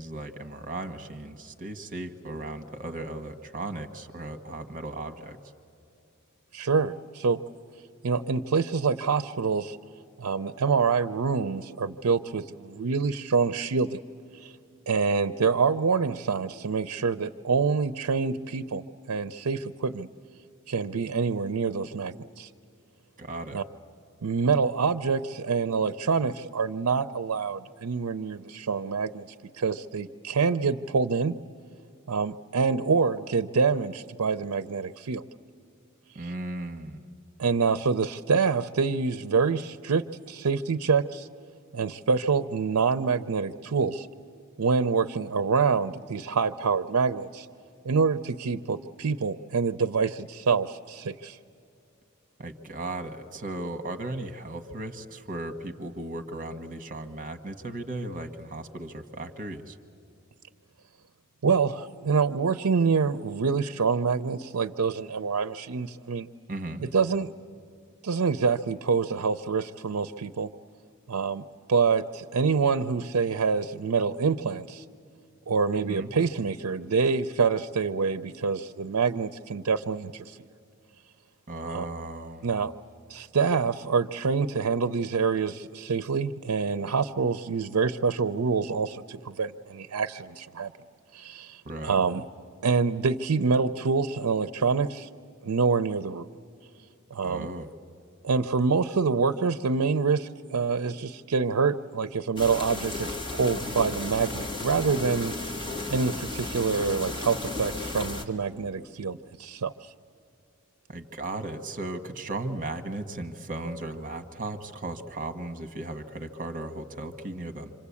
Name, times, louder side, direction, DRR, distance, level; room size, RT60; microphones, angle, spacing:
voice 1, 0.0-5.4 23.2-23.6 36.1-37.0 52.4-59.8 66.5-66.8 75.7-76.1 81.5-82.4 91.6-92.0 97.2-97.7 110.9-117.7, right 2 dB, 40° right, 6 dB, 1.4 m, -36 dB
voice 2, 6.5-7.4 8.0-9.8 10.2-14.0 14.3-14.5 14.9-20.1 20.7-22.5 23.5-23.6 24.2-31.4 32.1-35.2 36.2-36.3 37.4-41.3 41.7-44.1 44.6-47.5 47.8-51.4 61.4-66.3 66.8-67.3 68.0-70.5 71.1-74.8 75.5-80.4 81.7-81.8 82.4-82.7 83.1-90.7 91.1-92.2 92.6-95.1 95.4-96.3 97.1-97.5 98.2-105.6 105.9-109.9, right 5 dB, 80° right, 11 dB, 0.6 m, -26 dB
sound 1, 102.4-108.2, left 2 dB, 20° left, 2.2 m, -34 dB
27.0 x 26.0 x 8.4 m, 2.5 s
head